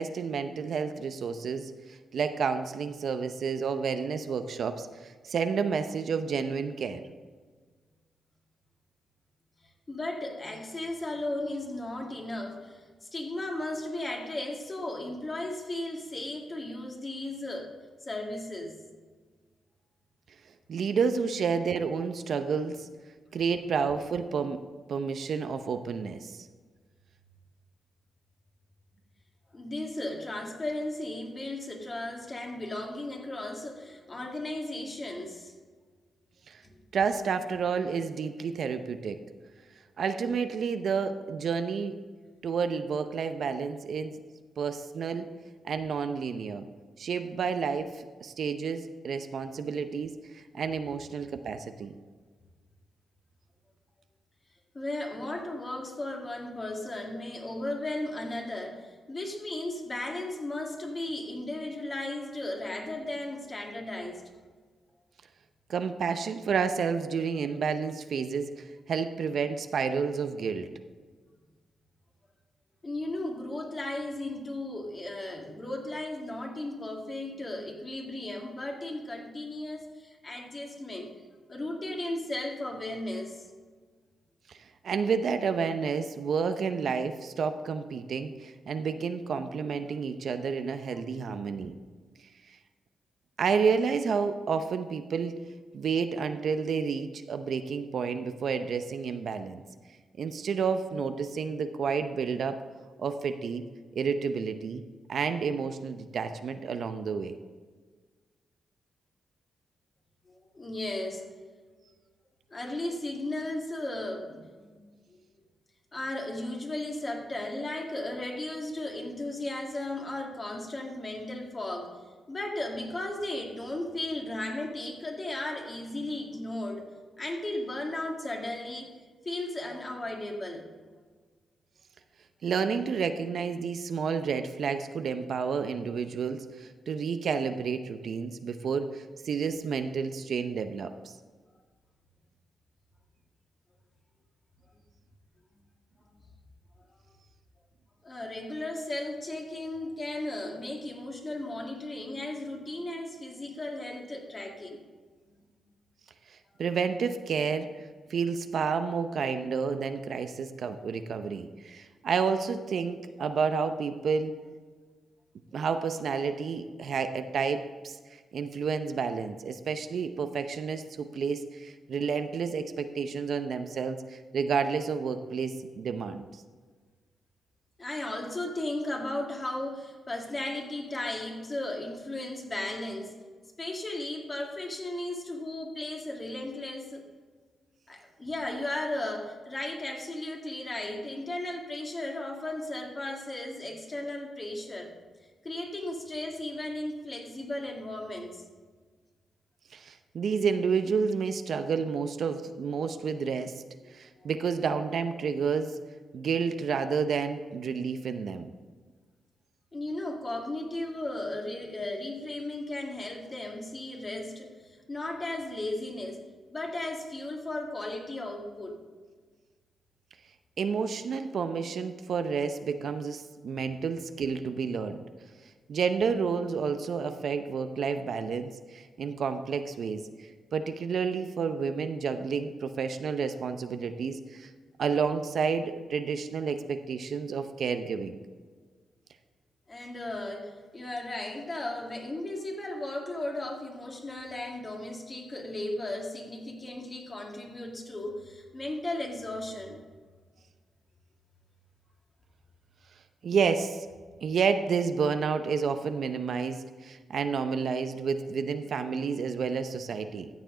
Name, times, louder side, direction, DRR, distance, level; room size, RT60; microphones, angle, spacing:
voice 1, 0.0-7.0 20.7-22.9 23.3-24.6 24.9-26.4 36.5-36.6 36.9-39.2 40.0-42.0 42.4-44.2 44.6-45.3 45.6-46.6 47.0-51.9 65.7-70.7 84.5-84.6 84.8-91.8 93.4-95.4 95.7-99.6 100.2-102.6 103.0-103.6 104.0-104.8 105.1-107.4 132.4-140.9 156.6-157.7 158.1-164.3 165.5-168.0 168.3-176.3 199.7-203.6 203.9-205.8 206.1-208.5 220.6-225.0 225.7-230.0 230.5-234.5 234.8-238.2 253.2-253.9 254.2-260.3, right 6 dB, 70° right, 9 dB, 0.6 m, -30 dB
voice 2, 9.9-17.7 18.0-18.8 29.5-35.5 54.7-64.2 72.8-81.1 81.5-83.5 91.1-91.2 110.3-111.3 111.8-111.9 112.5-114.8 115.9-121.9 122.3-126.8 127.2-128.9 129.3-130.7 146.9-147.0 148.0-154.8 177.8-183.1 183.6-187.0 187.9-194.9 195.4-198.4 204.2-204.3 209.7-216.2 216.5-218.8 239.7-249.8, left 1 dB, 30° left, 1 dB, 2.0 m, -35 dB
13.5 x 7.1 x 3.8 m, 1.5 s
cardioid pair, 70°, 0 cm